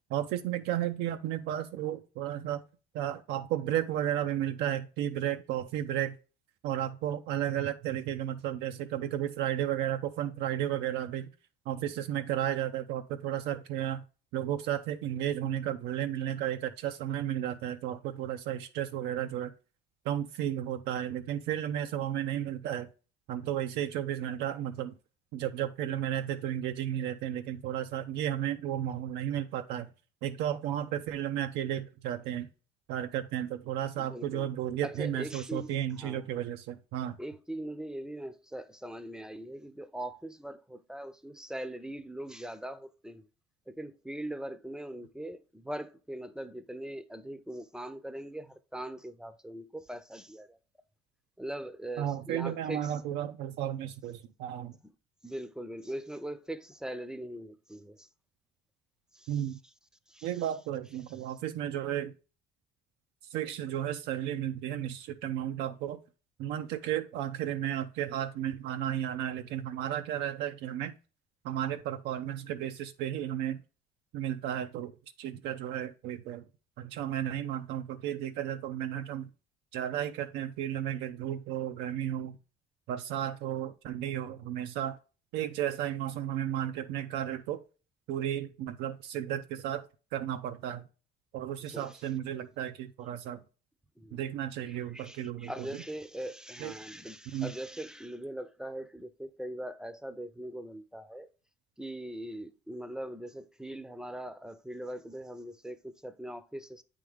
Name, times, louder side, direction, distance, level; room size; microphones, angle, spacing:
voice 1, 0.1-2.6 2.9-6.2 6.6-11.3 11.7-14.0 14.3-19.5 20.1-22.9 23.3-24.9 25.3-29.9 30.2-32.5 32.9-37.2 52.0-54.7 59.3-59.6 60.2-62.1 63.3-66.0 66.4-70.9 71.4-73.6 74.1-74.9 75.2-76.4 76.8-79.3 79.7-82.4 82.9-85.0 85.3-87.6 88.1-89.8 90.1-90.8 91.3-93.4 94.1-95.7 96.6-96.7 97.3-97.5, right 11 dB, 90° right, 0.4 m, -33 dB
voice 2, 34.0-34.5 34.8-36.4 37.2-43.3 43.7-50.6 51.4-53.0 54.8-54.9 55.2-58.1 59.1-59.5 60.1-60.5 61.1-61.2 91.6-92.1 94.0-94.2 94.6-101.3 101.8-106.8, right 1 dB, 5° right, 0.5 m, -41 dB
8.5 x 3.6 x 3.3 m
cardioid pair, 110°, 17 cm